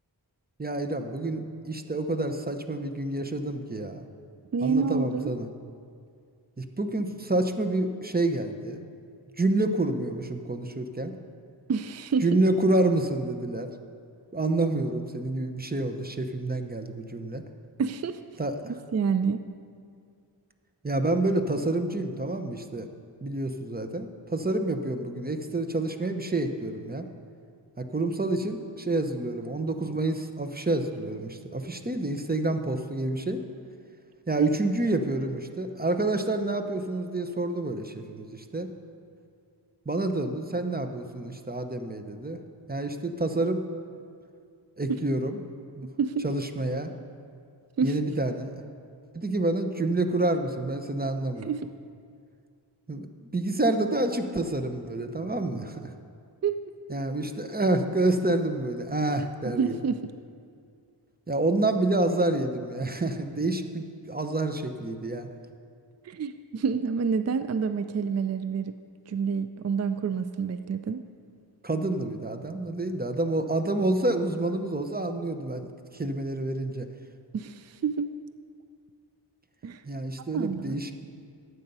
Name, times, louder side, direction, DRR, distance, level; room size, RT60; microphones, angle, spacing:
voice 1, 0.6-4.0 4.6-5.5 6.6-8.8 9.4-11.1 12.2-13.7 14.3-17.4 18.4-18.7 20.8-22.9 23.2-27.1 27.8-33.4 34.3-38.7 39.9-42.4 42.7-43.6 44.8-45.4 45.8-45.9 46.2-46.9 47.8-48.5 49.1-51.5 52.9-53.1 53.3-55.9 56.9-59.8 61.3-65.3 71.6-75.7 75.9-76.9 79.8-80.9, right 2 dB, 20° right, 7 dB, 0.8 m, -28 dB
voice 2, 4.5-5.3 11.7-12.4 17.8-18.2 18.6-19.4 34.4-34.5 44.9-45.0 46.0-46.3 47.8-48.0 51.4-51.7 56.4-56.6 59.4-60.1 66.0-68.8 69.1-71.1 77.3-78.1 79.6-79.8 80.3-80.8, right 5 dB, 40° right, 11 dB, 0.4 m, -28 dB
12.0 x 8.3 x 5.5 m, 2.3 s
wide cardioid pair, 50°, 43 cm